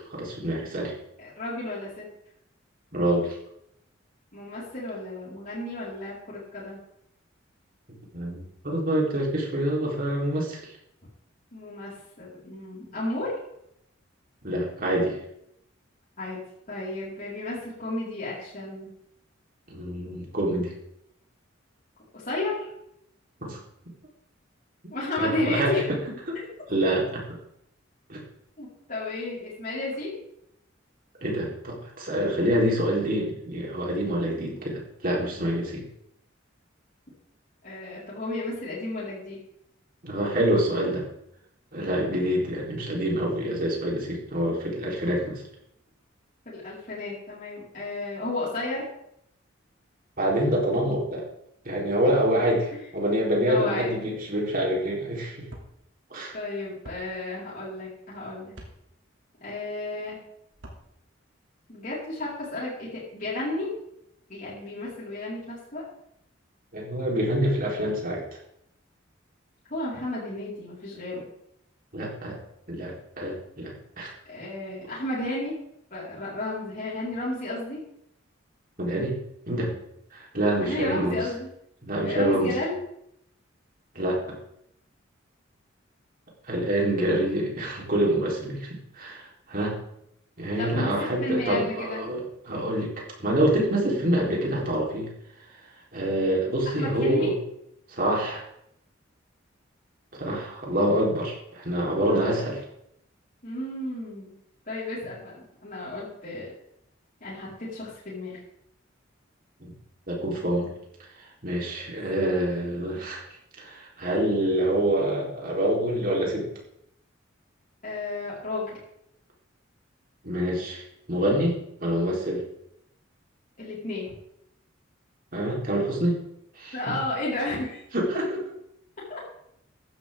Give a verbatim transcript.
خلاص في دماغك سألي. راجل ولا ست؟ راجل. ممثل ولا مغني ولا لاعب كرة قدم؟ خلاص بقى بتركز في الرياضة فممثل. ممثل. مم. أمور؟ لا عادي. عادي. طيب بيمثل كوميدي أكشن؟ مم، كوميدي. قصير؟ محمد هنيدي؟ لا. طب ايه اسماعيل ياسين؟ ايه ده؟ طب هتسأل خليها دي سؤال ايه؟ هو قديم ولا جديد كده؟ لا مش اسماعيل ياسين. آه، طب هو بيمثل قديم ولا جديد؟ اه حلو السؤال ده. لا جديد يعني مش قديم أوي زي اسماعيل ياسين، هو في الألفينات مثلا. في الألفينات تمام. آه هو قصير؟ بعدين ده تنمر ده، يعني هو لا هو عادي، هو بني بني هو آدم عادي عادي. بيمشي بيمشي على رجلين عادي. طيب آه هقول لك هقول لك آه بجد مش عارفة أسألك ايه تاني. بيغني؟ يعني بيمثل وبيغني في نفس الوقت؟ يعني هو بيغني في الأفلام ساعات. هو محمد هنيدي مفيش غيره. لا لا لا. آه أحمد هاني ر- ر- رمزي هاني رمزي قصدي. مداني؟ مين ده؟ لا مش هاني هاني رمزي رمزي. قصدي. لا مش هاني رامز رمزي. جلال. لا الآن جاري كل الممثلين. ها يعني طب لا مثل فيلم حد. ايه طب قبل كده؟ هقول لك، ما انا قلت لك مثل فيلم قبل كده هتعرفيه. آه بصي أحمد حلمي. هو. صح. صح الله اكبر، احنا برضه اسهل. مم. طيب اسأل بقى. أنا قلت يعني حطيت شخص في دماغي. ده كفار. ماشي. آه هل هو راجل ولا ست؟ آه راجل. ماشي. مغني ولا ممثل؟ الاتنين. ها تامر حسني. لا اه ايه ده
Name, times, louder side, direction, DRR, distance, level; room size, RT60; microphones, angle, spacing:
voice 1, 0.1-0.9 2.9-3.4 8.1-10.7 14.4-15.2 19.7-20.7 23.4-23.6 25.2-25.7 26.3-26.4 26.7-27.2 28.1-28.2 31.2-35.8 40.0-41.0 41.7-45.4 50.2-51.3 51.7-55.4 56.1-56.3 66.7-68.2 71.9-72.4 72.7-74.1 78.8-79.2 79.5-79.7 80.1-81.2 81.8-82.5 84.0-84.4 86.5-89.7 90.4-92.9 93.2-95.1 95.9-97.3 97.9-98.4 100.1-102.6 109.6-109.7 110.1-110.7 111.4-113.2 113.6-116.5 120.2-120.8 121.1-122.4 125.3-126.2 126.6-127.0 127.9-128.4, right 1 dB, 45° right, -2 dB, 3.9 m, -26 dB
voice 2, 1.2-2.1 4.3-6.8 11.5-13.3 16.2-16.4 16.7-18.9 22.2-22.7 24.9-25.8 28.6-30.2 37.6-39.4 46.4-48.8 53.5-54.2 56.3-58.5 59.4-60.2 61.7-63.7 64.3-65.8 69.7-71.3 74.3-75.6 75.9-77.8 80.6-81.5 82.0-82.8 90.6-92.0 96.6-97.3 101.9-102.4 103.4-104.3 104.7-106.5 107.2-108.4 117.8-118.8 123.6-124.1 126.7-127.8 129.1-129.2, left 2 dB, 40° left, -8 dB, 4.9 m, -33 dB
sound 1, 55.5-55.7 56.8-57.0 58.5-58.7 60.5-60.8, equal, 70° right, 2.8 m, -43 dB
15.0 x 11.0 x 3.7 m, 0.75 s
head